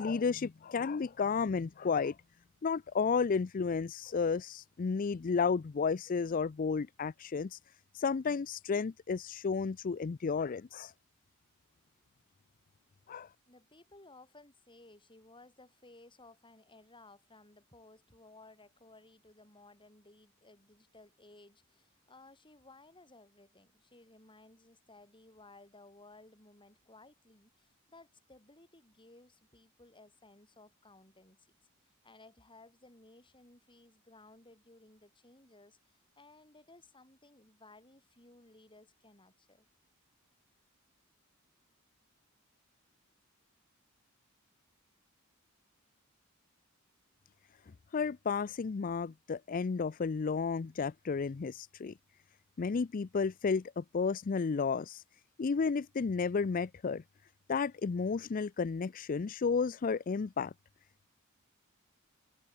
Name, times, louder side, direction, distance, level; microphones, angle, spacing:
voice 1, 0.0-2.2 2.6-7.6 8.0-10.9 13.1-13.3 47.9-51.9 52.6-55.0 55.4-57.0 57.5-60.5, left 5 dB, 40° left, 0.4 m, -32 dB
voice 2, 13.5-31.5 31.8-39.7, left 2 dB, 25° left, 7.9 m, -59 dB
head